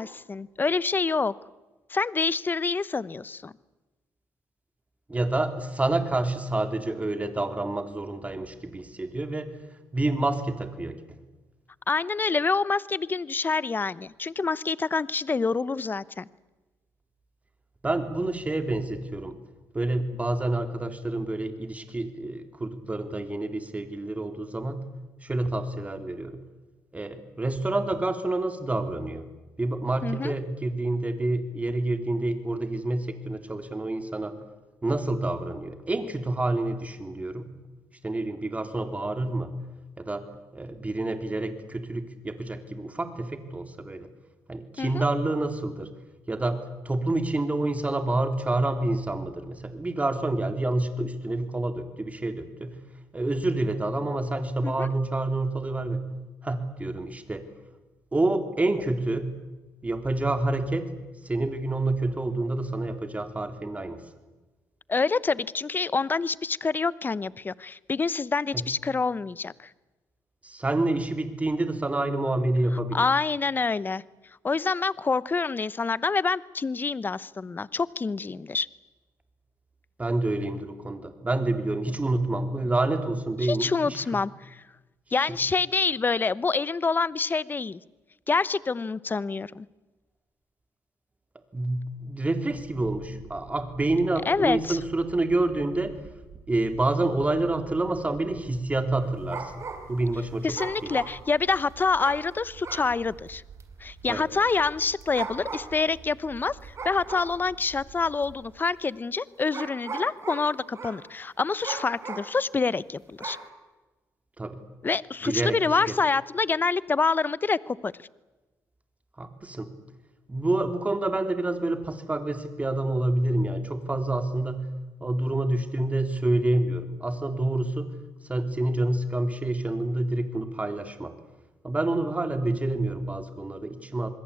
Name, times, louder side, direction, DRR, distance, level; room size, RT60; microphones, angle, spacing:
voice 1, 0.0-1.3 1.9-3.5 11.9-16.3 30.0-30.3 44.8-45.0 54.6-54.9 64.9-69.7 72.9-74.0 74.4-78.7 83.4-84.6 85.1-87.8 88.3-89.6 94.3-94.8 100.4-103.4 103.8-113.4 114.8-117.9, left 4 dB, 30° left, 19 dB, 0.8 m, -27 dB
voice 2, 5.1-9.5 9.9-11.0 17.8-19.4 19.7-24.8 25.2-26.4 26.9-29.3 29.6-34.4 34.8-37.5 38.0-39.5 40.0-40.3 40.5-44.1 44.5-45.9 46.3-52.8 53.1-56.0 56.4-57.4 58.1-59.3 59.8-60.9 61.2-64.0 68.5-68.6 70.4-73.0 80.0-84.2 85.2-85.3 91.5-95.9 96.5-100.9 104.1-104.2 114.4-114.6 115.2-115.6 115.9-116.0 119.2-119.7 120.3-124.6 125.0-127.9 128.3-131.1 131.6-134.1, right 2 dB, 20° right, 8 dB, 3.5 m, -28 dB
sound 1, 92.5-108.5, right 6 dB, 70° right, 7.1 m, -49 dB
sound 2, 99.0-100.0 100.5-101.5 102.0-102.3 102.6-103.0 103.6-103.7 105.0-105.8 106.7-107.4 108.2-108.3 109.5-111.0 111.6-112.4 113.2-113.5, right 5 dB, 45° right, 3.8 m, -37 dB
26.5 x 21.0 x 8.5 m, 1.2 s
cardioid pair, 75°, 7 cm